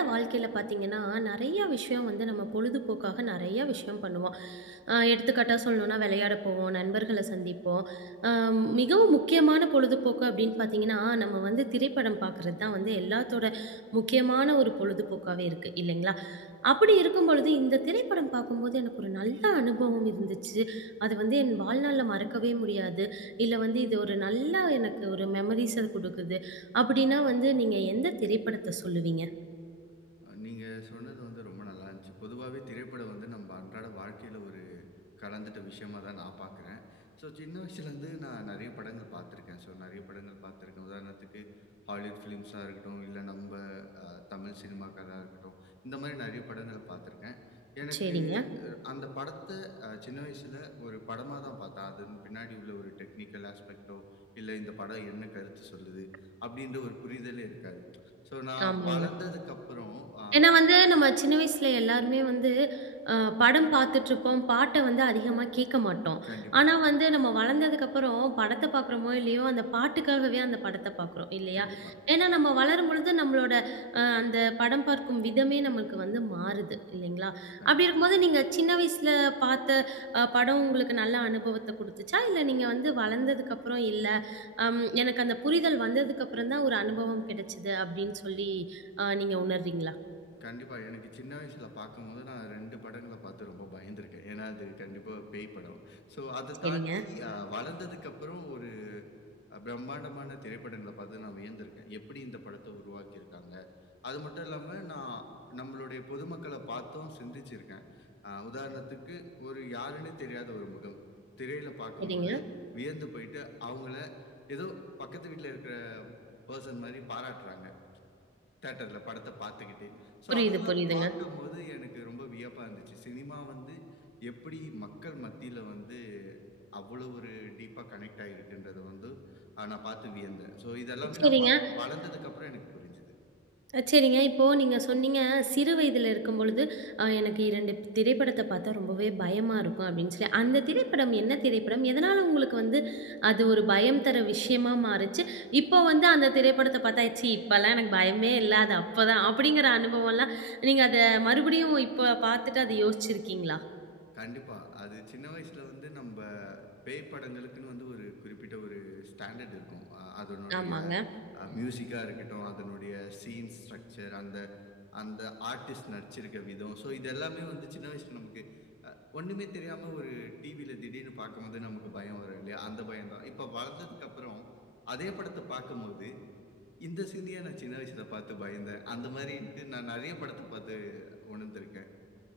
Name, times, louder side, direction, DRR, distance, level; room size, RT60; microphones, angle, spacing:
voice 1, 0.0-29.3 48.0-48.5 58.6-59.1 60.3-66.3 66.5-71.7 72.1-89.9 96.6-97.0 112.0-112.4 120.3-121.1 131.2-131.6 133.7-153.6 160.5-161.1, right 3 dB, 75° right, 13 dB, 0.9 m, -26 dB
voice 2, 30.2-34.9 35.2-41.5 41.9-45.5 45.8-47.4 47.8-54.0 54.4-56.1 56.4-57.8 58.3-60.6 66.2-66.7 71.5-72.0 77.6-77.8 90.3-99.1 99.5-103.7 104.0-107.8 108.2-111.0 111.4-112.5 112.7-114.1 114.5-116.2 116.5-117.7 118.6-119.9 120.2-123.8 124.2-126.4 126.7-133.1 154.1-160.9 161.3-164.6 164.9-168.5 168.8-174.4 174.9-176.2 176.8-181.9, left 2 dB, 60° left, 6 dB, 1.9 m, -42 dB
27.0 x 25.0 x 6.6 m, 2.5 s
head